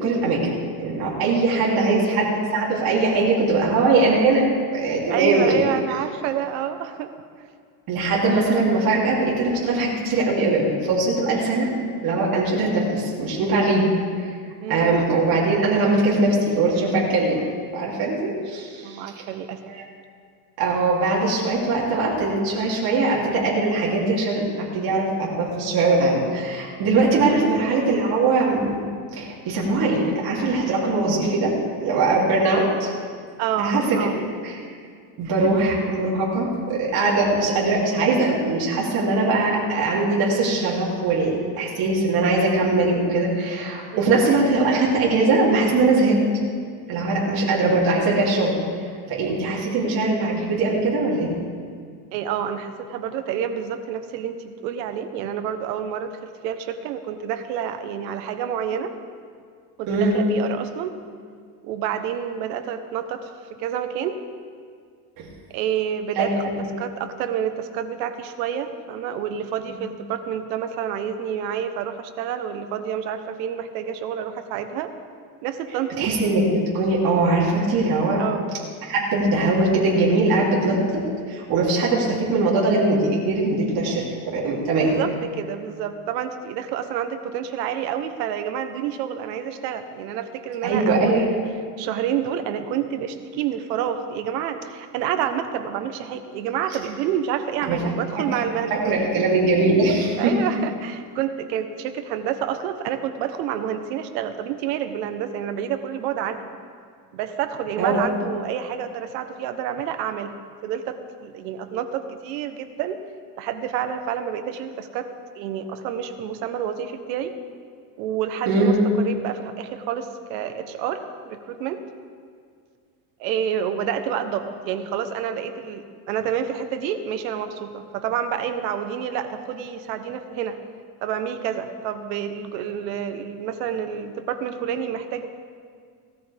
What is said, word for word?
كل الاماكن، انه اي حد عايز حد يساعده في اي حاجه كنت بقى هاي انا هنا، آه، ايوه تمام ايوه كده. انا عارفه ده اه. لحد مثلا ما فجاه بقيت انا بشتغل في حاجات كتير قوي قوي قوي، فوصلت بقى لسنه اللي هو انا مش قادره اتنفس، مش ينفع اغيب. أم، امم وبعدين انا ربيت كده في نفسي، فقلت شوف اتكلم، عارفه انت. عارفه للاسف. اه بعد شويه وقت بقى ابتديت شويه شويه ابتدي اقلل الحاجات دي عشان ابتدي اعرف اتنفس شويه وانام. دلوقتي بقى انا في مرحله اللي هو بيسموها ايه، عارفه الاحتراق الوظيفي ده اللي هو بيرن اوت، اه حاسه اه. كده. بروح مرهقه، قاعده مش قادره، مش عايزه، مش حاسه ان انا بقى عندي نفس الشغف والاحساس ان انا عايزه اكمل وكده. وفي نفس الوقت لو اخدت اجازه بحس ان انا زهقت، اللي هو لا مش قادره برضه عايزه ارجع الشغل. فايه، انت حسيتي المشاعر العجيبه دي قبل كده ولا ايه؟ ايه اه انا حسيتها برضو تقريبا بالظبط نفس اللي انتي بتقولي عليه. يعني انا برضو اول مره دخلت فيها الشركه انا كنت داخله يعني على حاجه معينه، كنت داخله بي ار اصلا. وبعدين بدات اتنطط في كذا مكان. إيه بدات اخد ايوه. تاسكات اكتر من التاسكات بتاعتي شويه فاهمه، واللي فاضي في الديبارتمنت ده مثلا عايزني معايا فاروح اشتغل، واللي فاضيه مش عارفه فين محتاجه شغل اروح اساعدها. نفس التنطيط. بتحسي انك بتكوني اه عارفه انت اللي هو اه حد متهور كده جميل قاعد بتنطط، ومفيش حد مستفيد من الموضوع ده غير المدير، غير المدير بتاع الشركه. تمام تمام. بالظبط كده بالظبط. طبعا انت بتبقي داخله اصلا عندك بوتنشال عالي قوي، فيا جماعه ادوني شغل انا عايزه اشتغل. يعني انا افتكر ان انا ايوه اول ايوه. شهرين دول انا كنت بشتكي من الفراغ. يا جماعه انا قاعده على المكتب ما بعملش حاجه، يا جماعه طب ادوني مش عارفه ايه انا اعمله، فاكره بدخل مع الم... فاكره الكلام الجميل. ايوه. كنت كانت شركه هندسه اصلا، فانا كنت بدخل مع المهندسين اشتغل. طب انت مالك بالهندسه؟ يعني انا بعيده كل البعد عنها، بس ادخل يا جماعه اللي اه عنده اي حاجه اقدر اساعده فيها اقدر اعملها اعملها. فضلت أت- يعني اتنطط كتير جدا لحد فعلا فعلا ما بقيت اشيل تاسكات يعني اصلا مش في المسمى الوظيفي بتاعي. ولحد ما استقريت بقى في الاخر خالص ك اتش ار ريكروتمنت. وبدات بقى الضغط. يعني خلاص انا لقيت ال... انا تمام في الحته دي ماشي انا مبسوطه. فطبعا بقى ايه متعوديني لا طب خدي ساعدينا في هنا، طب اعملي كذا، طب ال... ال... ال- مثلا الديبارتمنت الفلاني محتاج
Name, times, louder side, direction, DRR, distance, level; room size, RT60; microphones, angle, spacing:
voice 1, 0.0-5.7 7.9-11.7 12.0-13.9 14.2-14.3 14.7-19.0 19.7-19.8 20.6-24.4 24.7-31.5 31.8-32.9 33.6-34.1 34.4-34.6 35.2-46.2 46.9-48.6 49.1-51.3 59.9-60.2 65.2-65.3 66.1-66.3 66.6-66.7 69.6-69.8 76.0-76.4 76.7-78.2 78.9-81.0 81.3-84.0 84.3-85.0 90.6-91.2 97.7-97.8 98.2-98.3 98.7-100.3 107.8-108.0 118.5-118.8, right 3 dB, 45° right, -5 dB, 3.2 m, -21 dB
voice 2, 1.7-2.2 5.1-7.1 14.6-15.0 18.8-19.7 27.3-27.5 33.4-34.2 43.9-44.2 49.5-49.7 52.1-58.9 59.8-60.9 61.6-63.3 63.6-64.2 65.5-74.9 75.4-76.1 78.2-78.5 83.7-84.0 84.5-91.4 91.8-99.4 100.2-106.5 107.1-113.0 113.4-117.3 118.0-121.8 123.2-130.6 131.0-135.3, right 9 dB, 90° right, 8 dB, 1.2 m, -28 dB
17.5 x 13.5 x 3.5 m, 2.1 s
cardioid pair, 150°, 49 cm